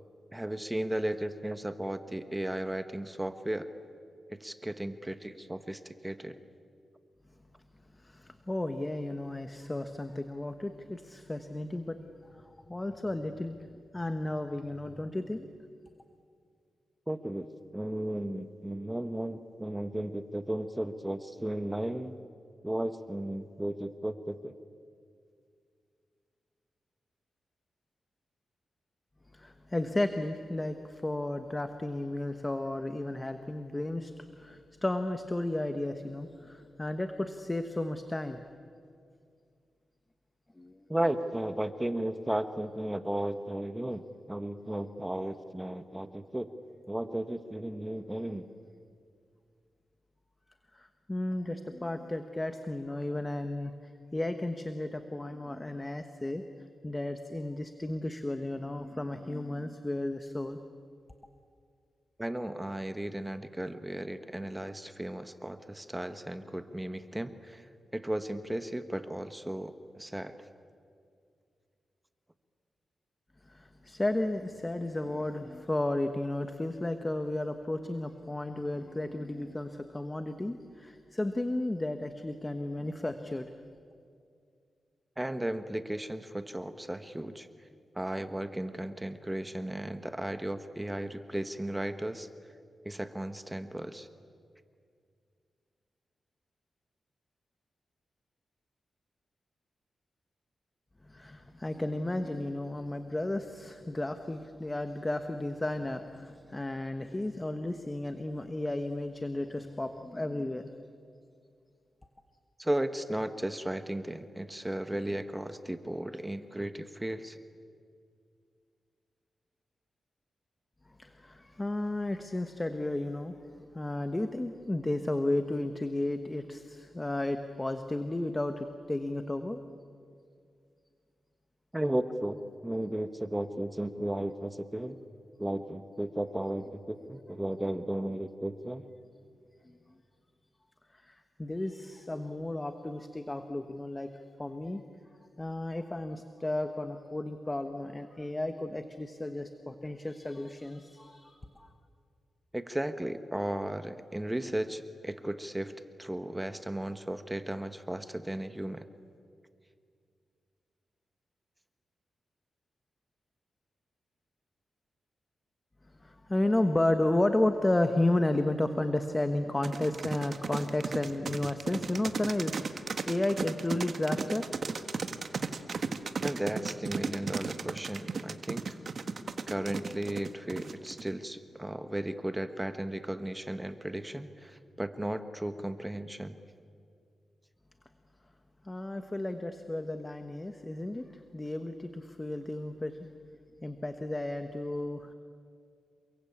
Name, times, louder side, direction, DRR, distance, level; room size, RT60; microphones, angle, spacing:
voice 1, 0.3-3.7 4.3-6.4 17.1-17.5 17.7-22.2 22.6-24.5 40.9-44.0 44.3-46.5 46.9-48.4 62.2-67.7 67.9-70.3 85.2-87.5 87.9-92.3 92.8-94.1 112.6-117.4 131.7-135.0 135.4-138.9 152.5-158.9 176.2-178.8 179.5-186.4, right 1 dB, 10° right, 10 dB, 1.2 m, -35 dB
voice 2, 8.0-12.0 12.3-13.6 13.9-15.5 29.3-34.1 34.4-38.4 40.6-40.8 50.7-53.7 54.1-56.4 56.8-60.6 73.5-83.5 101.1-110.7 121.0-123.3 123.7-129.6 141.0-144.1 144.4-144.8 145.4-151.7 166.0-174.5 188.6-191.0 191.3-193.0 193.6-195.1, left 1 dB, 20° left, 8 dB, 1.3 m, -33 dB
sound 1, 169.6-181.1, right 4 dB, 55° right, 1.5 m, -35 dB
28.5 x 23.0 x 8.7 m, 2.3 s
cardioid pair, 90°, 0 cm